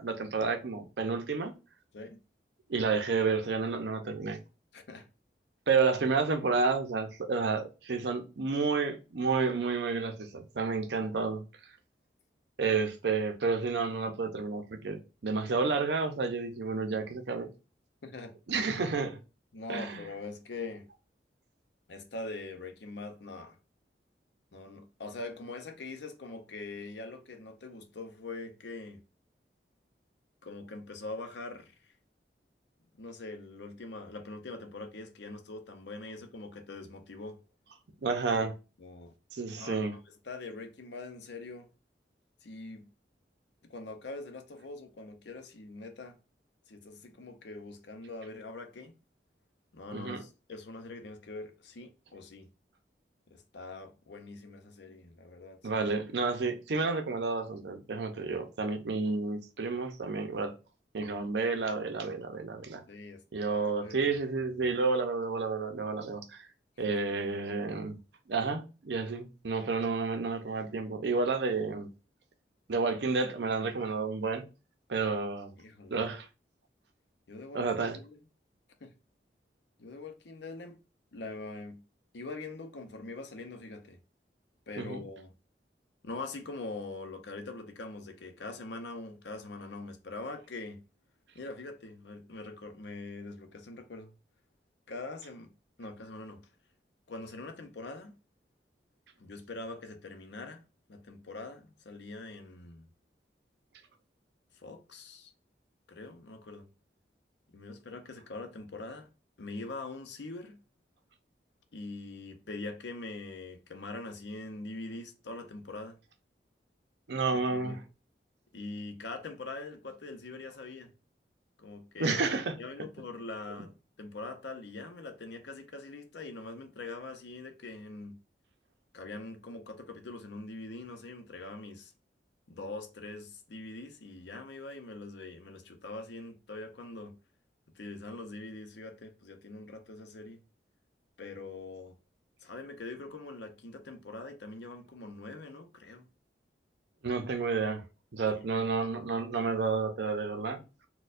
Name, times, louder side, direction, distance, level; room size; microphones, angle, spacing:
voice 1, 0.0-1.5 2.7-4.4 5.7-11.4 12.6-17.5 18.5-19.2 19.7-20.0 38.0-38.5 39.3-40.0 49.9-50.2 55.6-60.6 60.9-62.8 63.3-66.5 66.8-68.0 68.3-71.9 72.7-74.4 74.9-75.5 75.9-76.3 77.5-78.0 84.8-85.0 117.1-117.8 122.0-122.6 147.0-147.8 148.1-150.6, right 4 dB, 75° right, 0.6 m, -30 dB
voice 2, 4.7-5.1 18.0-18.3 19.5-20.9 21.9-23.6 24.5-29.0 30.4-31.7 33.0-37.4 38.4-38.5 38.8-39.1 39.5-40.0 40.2-41.7 42.4-42.9 43.6-46.2 46.7-49.0 49.7-52.5 53.3-55.8 62.9-63.2 63.5-64.2 66.9-67.0 75.6-76.0 77.3-78.2 78.8-78.9 79.8-80.8 81.1-81.8 82.1-84.0 84.7-85.3 86.0-90.8 91.3-94.1 94.9-95.5 95.8-96.5 97.1-98.1 99.2-100.6 100.9-102.9 104.6-105.3 105.9-106.7 107.5-109.1 109.4-110.6 111.7-116.0 117.3-117.8 118.5-120.9 121.6-122.2 122.6-123.7 124.0-128.2 128.9-131.9 132.5-137.1 137.8-140.4 141.2-141.9 142.4-146.1 148.3-148.7, left 3 dB, 85° left, 0.6 m, -43 dB
4.2 x 2.2 x 2.5 m
head